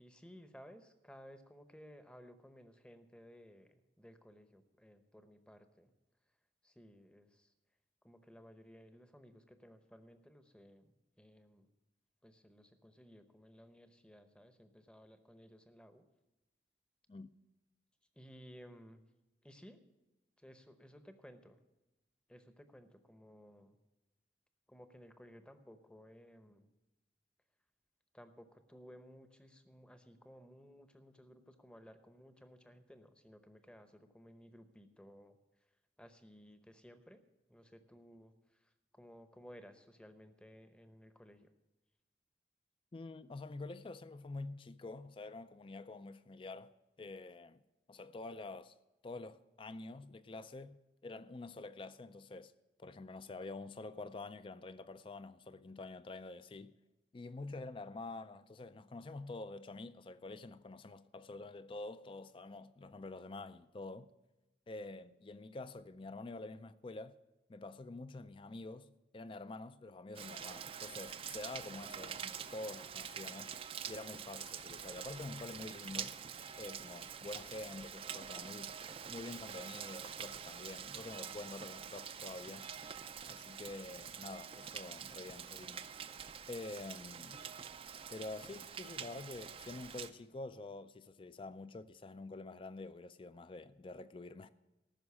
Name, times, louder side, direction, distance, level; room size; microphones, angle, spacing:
voice 1, 0.0-5.9 6.6-7.5 8.0-11.7 12.2-16.1 18.2-19.0 19.4-19.8 20.4-21.6 22.3-23.8 24.7-26.7 28.1-35.4 36.0-37.2 37.5-38.3 38.9-41.5, equal, 5° left, 0.8 m, -58 dB
voice 2, 42.9-46.7 47.0-47.6 47.9-48.7 49.0-52.5 52.8-56.7 57.1-64.1 64.7-67.2 67.5-73.5 73.9-76.2 76.6-78.7 79.1-82.7 83.3-85.8 86.5-87.4 88.1-94.5, left 2 dB, 30° left, 0.4 m, -47 dB
Rain, 70.2-90.1, right 7 dB, 30° right, 0.4 m, -46 dB
14.0 x 6.2 x 8.4 m
head